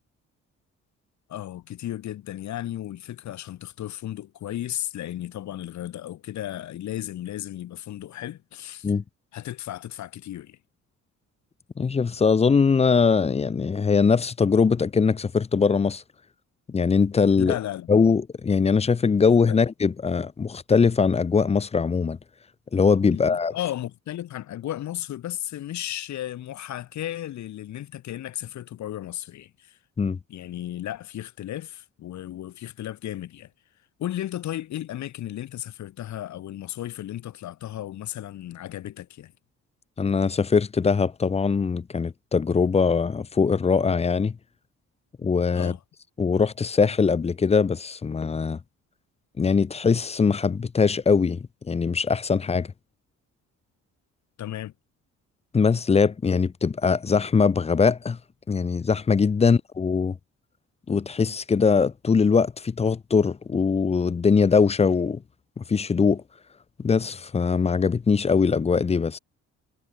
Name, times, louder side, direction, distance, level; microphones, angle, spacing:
voice 1, 1.3-8.9 9.3-10.6 17.4-17.9 19.5-19.6 23.1-29.8 30.3-33.5 34.0-39.3 45.5-45.8 54.4-54.7 59.4-59.6, left 12 dB, 70° left, 1.4 m, -34 dB
voice 2, 11.8-16.0 16.7-17.6 17.9-22.2 22.7-23.5 30.0-30.2 40.0-44.4 45.2-45.7 46.2-48.6 49.4-52.7 55.5-58.2 58.5-60.2 60.9-65.2 65.6-66.2 66.8-69.2, left 5 dB, 20° left, 0.5 m, -21 dB
cardioid pair, 90°, 30 cm